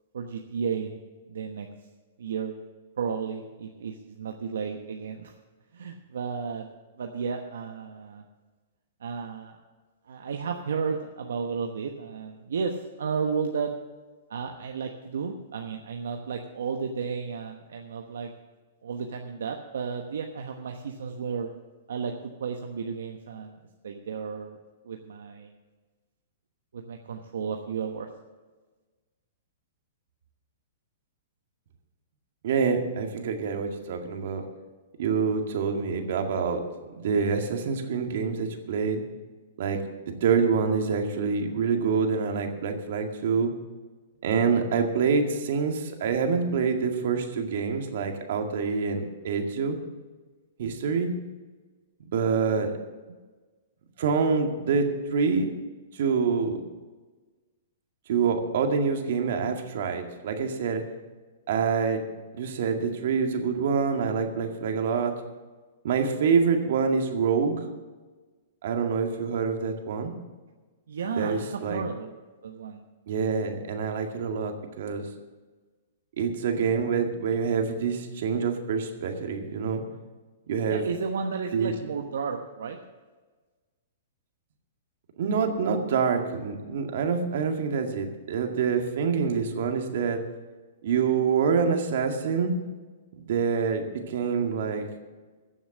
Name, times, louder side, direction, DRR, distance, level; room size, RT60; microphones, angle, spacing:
voice 1, 0.1-1.0 1.3-1.7 2.2-2.6 3.0-5.3 5.7-6.7 7.0-8.2 9.0-9.6 10.1-13.7 14.3-18.3 18.8-21.5 21.9-22.1 22.4-23.6 23.8-24.6 24.8-25.5 26.7-28.1 70.9-72.1 72.4-72.8 80.7-82.8, right 6 dB, 80° right, 3 dB, 1.1 m, -33 dB
voice 2, 32.4-34.4 35.0-36.6 36.9-39.0 39.6-43.5 44.2-49.8 50.6-51.1 52.1-52.7 54.0-55.5 55.9-56.6 58.1-60.8 61.5-62.0 62.3-65.1 65.8-67.7 68.6-70.1 71.2-71.8 73.1-75.1 76.2-79.8 80.5-80.9 81.5-81.7 85.2-90.2 90.8-92.5 93.2-94.8, right 5 dB, 65° right, 4 dB, 2.0 m, -26 dB
15.0 x 7.2 x 7.2 m, 1.3 s
hypercardioid pair, 135°, 0 cm